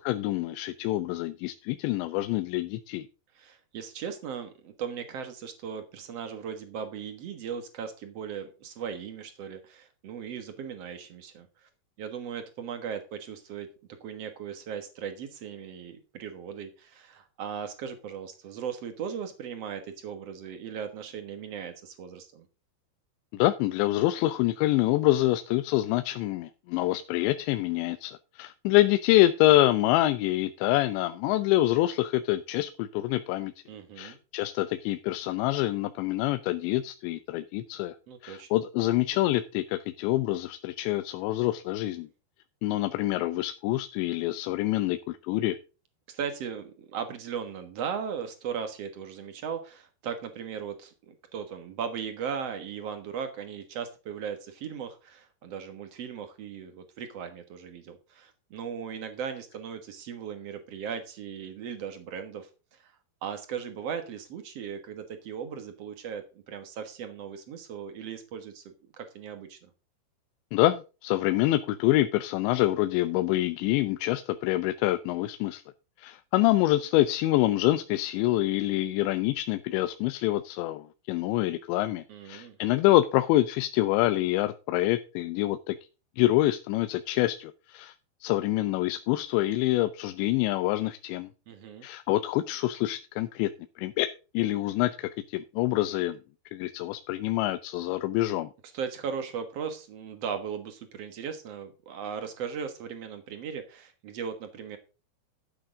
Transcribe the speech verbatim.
Как думаешь, эти образы действительно важны для детей? Если честно, то мне кажется, что персонажи вроде Бабы Яги делают сказки более своими, что ли, ну и запоминающимися. Я думаю, это помогает почувствовать такую некую связь с традициями и природой. А скажи, пожалуйста, взрослые тоже воспринимают эти образы или отношение меняется с возрастом? Да, для взрослых уникальные образы остаются значимыми, но восприятие меняется. Для детей это магия и тайна, а для взрослых это часть культурной памяти. Угу, Часто такие персонажи напоминают о детстве и традициях. ну точно. Вот замечал ли ты, как эти образы встречаются во взрослой жизни? Ну, например, в искусстве или современной культуре? Кстати, определенно, да, сто раз я это уже замечал. Так, например, вот кто там, Баба Яга и Иван Дурак, они часто появляются в фильмах, а даже мультфильмах, и вот в рекламе я тоже видел. Ну, иногда они становятся символом мероприятий или даже брендов. А скажи, бывают ли случаи, когда такие образы получают прям совсем новый смысл или используются как-то необычно? Да, в современной культуре персонажи вроде Бабы Яги часто приобретают новые смыслы. Она может стать символом женской силы или иронично переосмысливаться в кино и рекламе. М, Иногда вот проходят фестивали и арт-проекты, где вот такие герои становятся частью современного искусства или обсуждения важных тем. мгм. А вот хочешь услышать конкретный пример или узнать, как эти образы, как говорится, воспринимаются за рубежом? Кстати, хороший вопрос. М, Да, было бы супер интересно. А расскажи о современном примере, где вот, например,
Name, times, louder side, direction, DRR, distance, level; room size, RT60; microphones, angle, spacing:
voice 1, 0.0-3.1 23.3-33.5 34.0-38.0 38.2-42.1 42.6-45.6 70.5-75.6 76.0-85.8 86.2-87.9 88.2-91.3 91.8-93.5 93.8-94.1 94.3-96.2 96.5-98.5, left 16 dB, 85° left, 10 dB, 2.9 m, -26 dB
voice 2, 3.3-11.7 12.0-13.7 14.0-22.5 33.7-34.2 38.1-38.5 46.1-63.0 63.2-69.7 82.1-82.6 91.5-91.8 98.7-104.8, right 7 dB, 80° right, 8 dB, 1.4 m, -38 dB
12.5 x 8.8 x 3.7 m, 0.33 s
omnidirectional pair, 5.1 m